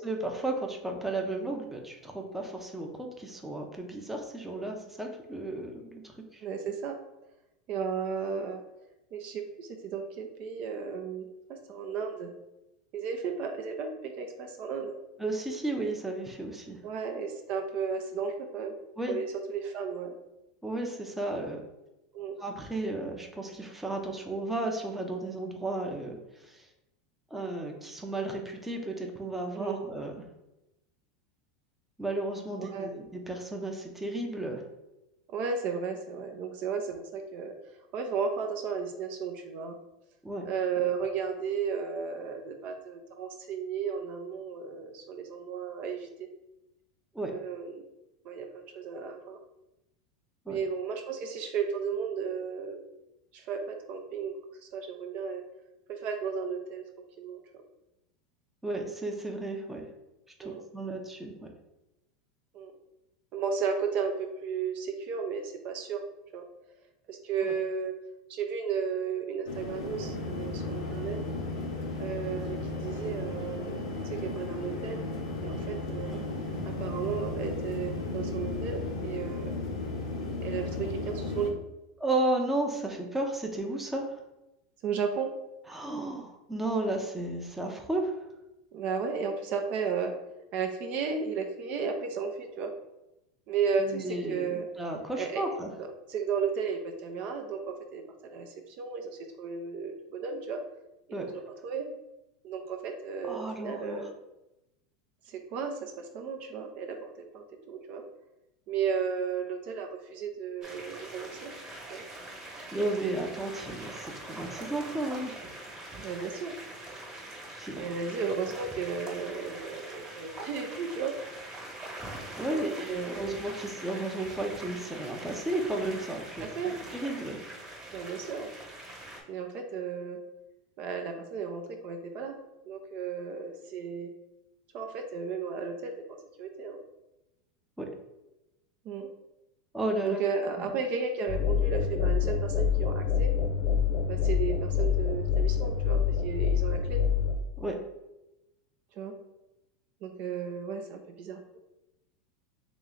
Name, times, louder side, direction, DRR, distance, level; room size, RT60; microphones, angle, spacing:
voice 1, 0.0-6.0 6.3-6.5 15.2-16.8 19.0-19.2 20.6-21.6 22.4-26.2 26.5-26.6 27.3-30.2 32.0-34.6 40.2-40.5 47.1-47.4 50.5-50.6 58.6-59.9 60.4-61.5 76.1-76.2 82.0-84.2 85.7-88.2 93.8-95.7 101.1-101.3 103.2-104.0 112.7-115.4 117.6-117.9 122.4-127.4 137.8-137.9 139.7-140.2 140.6-140.7 147.6-147.8, right 2 dB, 5° right, 2 dB, 0.6 m, -33 dB
voice 2, 6.4-7.0 7.7-8.6 9.1-12.3 12.9-14.9 16.8-18.8 19.1-20.1 22.1-22.3 29.5-29.8 32.6-32.9 35.3-37.5 37.9-39.8 40.4-46.1 47.3-47.8 48.2-49.4 50.5-52.8 53.3-54.3 54.7-55.4 55.9-57.6 60.4-60.6 62.5-62.7 63.3-66.0 66.3-66.4 67.1-67.9 68.3-71.2 72.0-73.7 74.0-75.0 75.4-76.2 76.7-79.6 80.4-81.5 84.8-85.3 88.7-90.1 90.5-92.7 93.5-94.7 95.1-95.4 96.1-98.0 98.3-100.6 101.1-101.9 102.4-104.1 105.3-108.0 108.7-111.5 111.9-112.0 116.0-116.5 117.8-121.1 122.5-123.3 126.4-126.8 127.9-128.5 129.3-130.2 130.8-132.4 132.7-134.1 134.7-136.8 138.8-139.1 140.0-143.3 144.1-147.0 148.9-149.1 150.0-151.6, right 6 dB, 50° right, 4 dB, 0.5 m, -34 dB
sound 1, 69.5-81.5, left 2 dB, 90° left, 0.9 m, -35 dB
sound 2, 110.6-129.2, right 1 dB, 25° right, 1.3 m, -43 dB
sound 3, 141.3-147.3, left 7 dB, 40° left, 0.7 m, -26 dB
3.2 x 3.0 x 3.8 m, 0.93 s
supercardioid pair, 115°, 3 cm